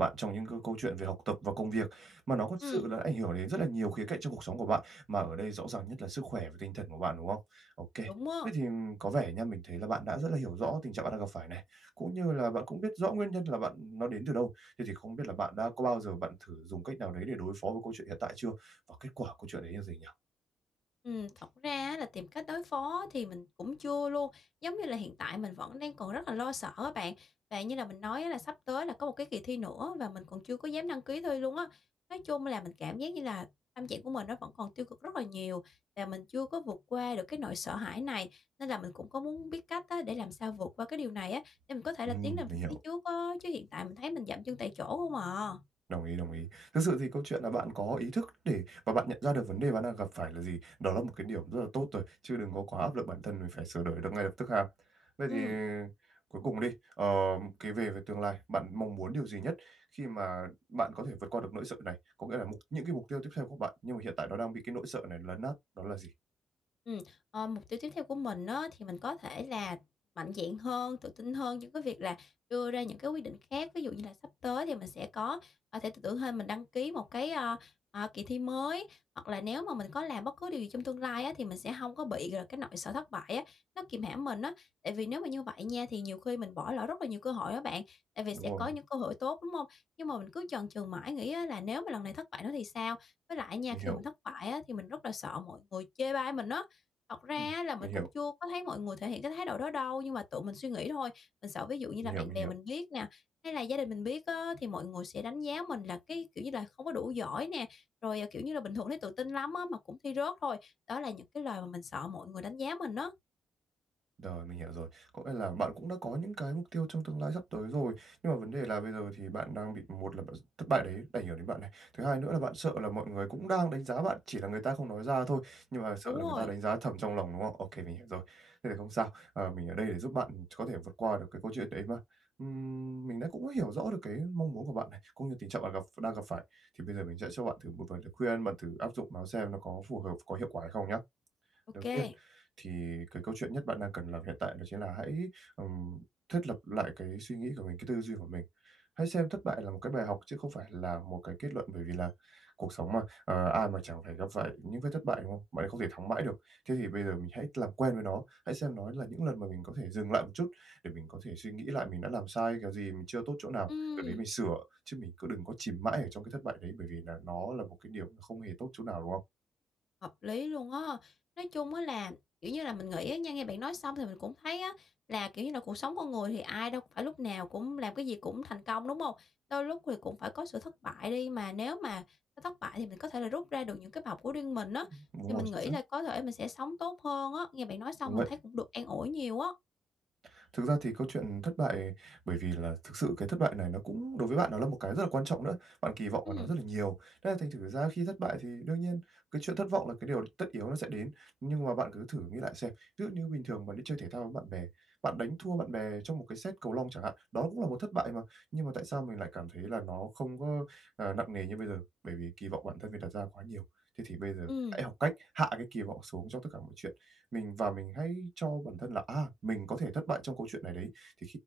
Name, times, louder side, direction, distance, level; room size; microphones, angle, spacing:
voice 1, 0.0-8.1 8.4-20.1 42.1-42.8 45.9-54.7 55.2-55.9 56.3-66.1 88.3-88.7 93.7-94.0 97.4-97.5 97.8-98.1 102.0-102.5 114.2-132.0 132.4-136.4 136.8-141.0 141.7-142.1 142.6-146.0 146.3-156.3 156.7-163.7 164.0-169.2 185.2-185.8 188.0-188.3 190.3-199.0 199.3-202.7 203.0-204.7 205.0-213.6 214.0-216.9 217.3-221.4, right 4 dB, 55° right, 1.3 m, -36 dB
voice 2, 8.1-8.5 21.0-21.3 21.6-31.8 32.1-33.5 33.8-42.5 42.8-45.6 55.3-55.6 66.9-69.8 70.2-74.1 74.4-96.7 97.1-113.1 126.0-126.5 141.8-142.1 163.7-164.2 170.0-182.0 182.4-185.0 185.3-188.2 188.5-189.6 196.3-196.5 214.5-214.8, left 5 dB, 55° left, 0.7 m, -38 dB
4.0 x 2.0 x 2.4 m
cardioid pair, 100°, 0 cm